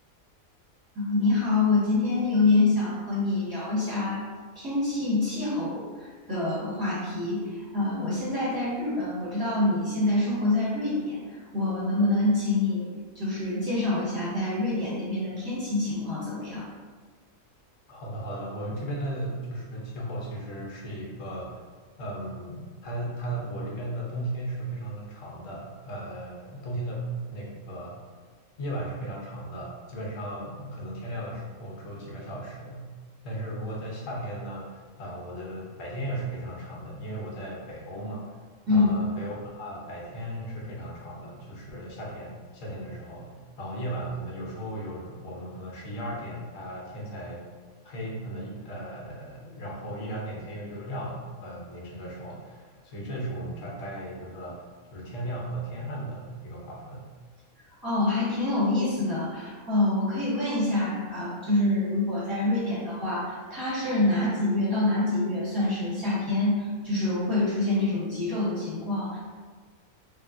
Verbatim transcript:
嗯，你好，我今天有点想和你聊一下天气气候的话题。呃，我现在在日本，我知道你现在生活在瑞典，我能不能请你就是介绍一下在瑞典那边的天气情况怎么样？好的，好的。我这边的就是气候其实是一个，嗯，它它我这边的冬天是非常的长的，呃，冬天的那个夜晚是非常长的，基本上可能天亮的时候只有几个小时。但是如果在夏天呢，啊、我的白天也是非常长的，因为我在北欧嘛，呃，嗯。北欧的话白天是非常长的，就是夏天夏天的时候。然后夜晚可能有时候有我们可能十一二点啊天才黑，可能呃然后一两点天又就亮了，呃凌晨的时候，所以这是我们大概一个就是天亮和天暗的一个划分。哦，还挺有意思的。呃，我可以问一下，啊、就是如果在瑞典的话，它是哪几月到哪几月算是夏天，就是会出现这种极昼的情况？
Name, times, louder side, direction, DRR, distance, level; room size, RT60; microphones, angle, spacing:
voice 1, 0.9-4.2 4.5-11.2 11.5-16.7 38.7-38.9 57.8-69.2, left 2 dB, 15° right, -10 dB, 1.1 m, -26 dB
voice 2, 17.9-21.5 22.0-28.0 28.6-32.9 33.2-38.3 38.7-47.4 47.8-54.6 54.9-57.0, right 1 dB, 65° left, -3 dB, 1.0 m, -36 dB
3.4 x 2.3 x 2.5 m, 1.5 s
omnidirectional pair, 1.5 m